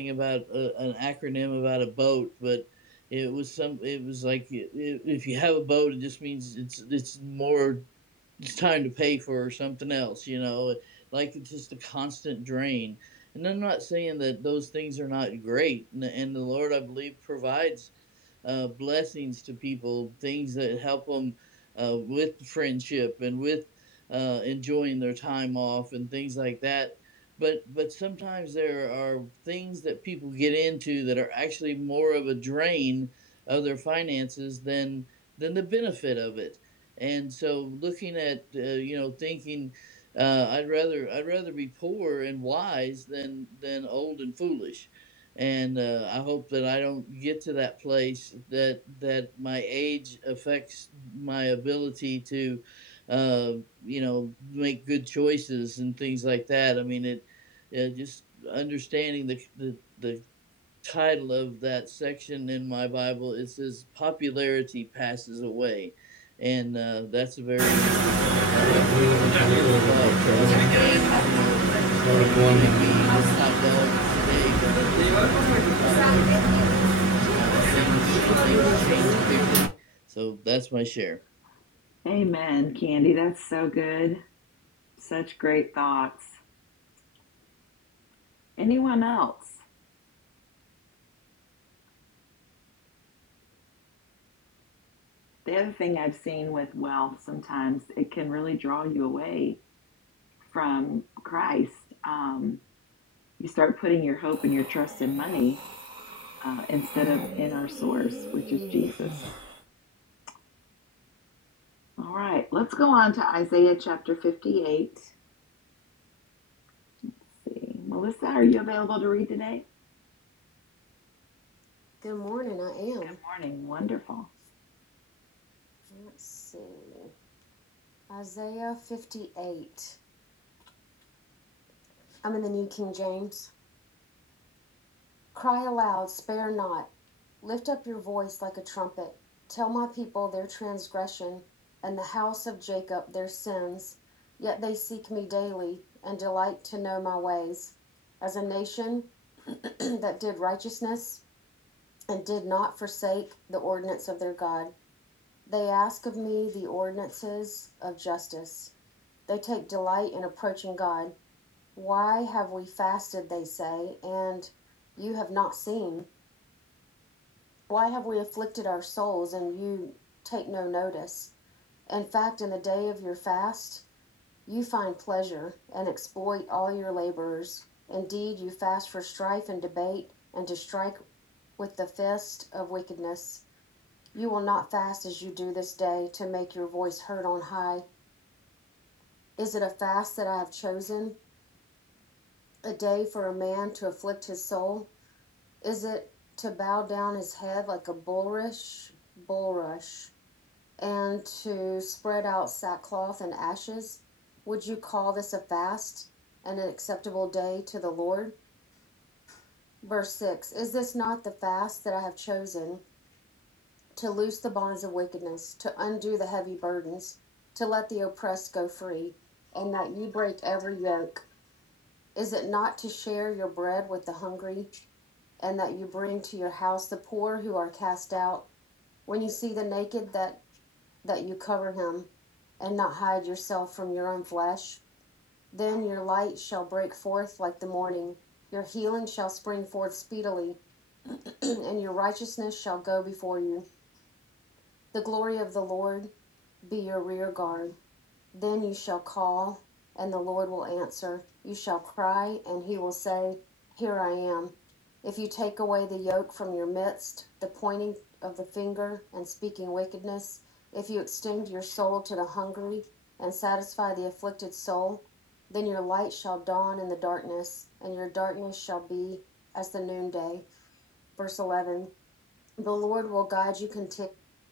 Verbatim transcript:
about a, an acronym about a boat, but it was some. It was like if you have a boat, it just means it's it's more. It's time to pay for something else, you know. Like it's just a constant drain. And I'm not saying that those things are not great. And the, and the Lord, I believe, provides uh, blessings to people, things that help them uh, with friendship and with uh, enjoying their time off and things like that. But but sometimes there are things that people get into that are actually more of a drain of their finances than than the benefit of it. And so looking at, uh, you know, thinking, uh, I'd rather I'd rather be poor and wise than than old and foolish. And uh, I hope that I don't get to that place that that my age affects my ability to, uh, you know, make good choices and things like that. I mean, it, it just understanding the, the the title of that section in my Bible, it says popularity passes away. And uh, that's a very uh, so that's my share. Amen, Candy. That's so good. Such great thoughts. Anyone else? The other thing I've seen with wealth, sometimes it can really draw you away from Christ. Um, you start putting your hope and your trust in money uh, instead of in our source, which is Jesus. All right, let's go on to Isaiah chapter fifty-eight. Let's see. Melissa, are you available to read today? Good morning, I am. Good morning, wonderful. Let's see. Isaiah fifty-eight. I'm in the New King James. Cry aloud, spare not. Lift up your voice like a trumpet. Tell my people their transgression and the house of Jacob their sins. Yet they seek me daily and delight to know my ways. As a nation that did righteousness and did not forsake the ordinance of their God. They ask of me the ordinances of justice. They take delight in approaching God. Why have we fasted, they say, and you have not seen? Why have we afflicted our souls, and you take no notice? In fact, in the day of your fast, you find pleasure and exploit all your laborers. Indeed, you fast for strife and debate, and to strike with the fist of wickedness. You will not fast as you do this day to make your voice heard on high. Is it a fast that I have chosen? A day for a man to afflict his soul? Is it to bow down his head like a bulrush, bulrush, and to spread out sackcloth and ashes? Would you call this a fast and an acceptable day to the Lord? Verse six, is this not the fast that I have chosen? To loose the bonds of wickedness, to undo the heavy burdens, to let the oppressed go free, and that you break every yoke. Is it not to share your bread with the hungry, and that you bring to your house the poor who are cast out? When you see the naked, that that you cover him, and not hide yourself from your own flesh? Then your light shall break forth like the morning, your healing shall spring forth speedily, and your righteousness shall go before you. The glory of the Lord be your rear guard. Then you shall call, and the Lord will answer. You shall cry, and he will say, here I am. If you take away the yoke from your midst, the pointing of the finger and speaking wickedness, if you extend your soul to the hungry and satisfy the afflicted soul, then your light shall dawn in the darkness, and your darkness shall be as the noonday. Verse eleven, the Lord will guide you conti-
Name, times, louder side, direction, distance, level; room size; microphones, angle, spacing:
voice 1, 0.0-2.6 3.1-7.8 8.4-10.8 11.1-13.0 13.3-17.9 18.4-21.3 21.8-23.6 24.1-26.9 27.4-33.1 33.5-35.0 35.4-36.5 37.0-45.0 45.4-57.2 57.7-60.2 60.8-67.9 68.5-71.6 72.1-76.9 77.3-79.7 80.2-81.2, right 3 dB, 45° right, 0.5 m, -29 dB
sound 1, 67.6-79.7, right 2 dB, 85° right, 1.1 m, -21 dB
voice 2, 82.0-84.2 85.0-86.3 88.6-89.4 95.5-99.6 100.5-101.7 102.0-102.6 103.4-105.6 106.4-109.1 112.0-115.1 117.0-117.1 117.5-119.6 123.2-124.3, left 6 dB, 65° left, 0.3 m, -26 dB
sound 2, 104.3-109.6, right 1 dB, 25° right, 1.4 m, -39 dB
voice 3, 122.0-123.2 125.9-127.1 128.1-130.0 132.2-133.5 135.3-136.9 137.4-139.1 139.5-141.4 141.8-143.8 144.4-147.6 148.2-149.1 149.4-151.1 152.1-154.7 155.5-158.7 159.3-161.1 161.8-164.5 165.0-166.0 167.7-169.9 170.2-171.3 171.9-173.8 174.5-177.6 177.9-180.1 180.3-181.0 181.6-183.4 184.1-187.9 189.4-191.2 192.6-194.9 195.6-196.1 196.4-200.1 200.8-204.0 204.5-206.1 206.4-208.3 209.3-209.4 209.8-212.8 214.0-217.1 217.6-219.1 219.5-221.1 222.2-224.8 225.4-228.4 229.1-230.4 231.0-232.1 232.6-234.8 235.5-238.2 238.5-240.6 241.0-243.6 244.9-246.1 246.6-247.7 248.3-249.6 250.0-253.4 253.8-254.5 255.0-257.1 257.4-260.3 260.7-262.8 263.2-265.0 265.5-269.2 269.5-270.4 271.2-271.9 272.6-274.1, left 2 dB, 15° left, 0.6 m, -31 dB
4.3 x 3.6 x 2.7 m
head